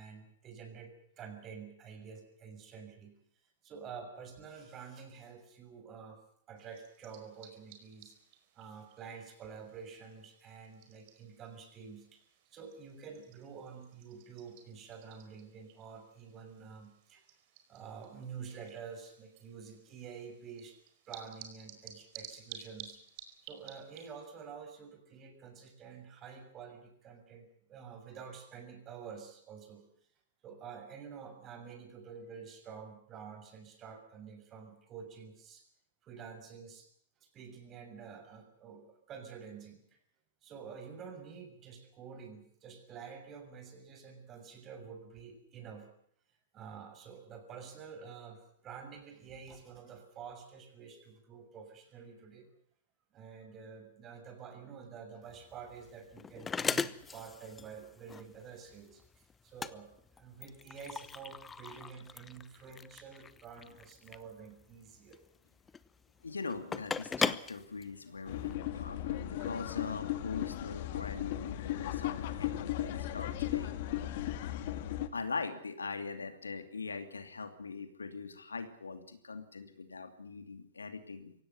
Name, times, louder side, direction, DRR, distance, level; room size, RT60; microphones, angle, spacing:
voice 1, 0.0-3.1 3.6-6.2 6.5-8.2 8.5-12.2 12.5-17.2 17.7-20.8 21.1-23.0 23.4-29.9 30.4-35.6 36.0-36.9 37.2-40.0 40.4-45.9 46.5-52.5 53.1-65.2 69.4-69.5, right 6 dB, 30° right, 6 dB, 6.6 m, -49 dB
sound 1, 6.6-24.2, right 9 dB, 50° right, 4.6 m, -55 dB
sound 2, 55.2-68.5, left 5 dB, 15° left, 0.9 m, -39 dB
voice 2, 66.2-73.7 75.1-81.3, left 4 dB, 85° left, 9 dB, 2.6 m, -41 dB
Piccadilly gardens, 68.3-75.1, left 13 dB, 55° left, 1.9 m, -36 dB
24.0 x 17.0 x 8.2 m, 0.67 s
hypercardioid pair, 110°, 0 cm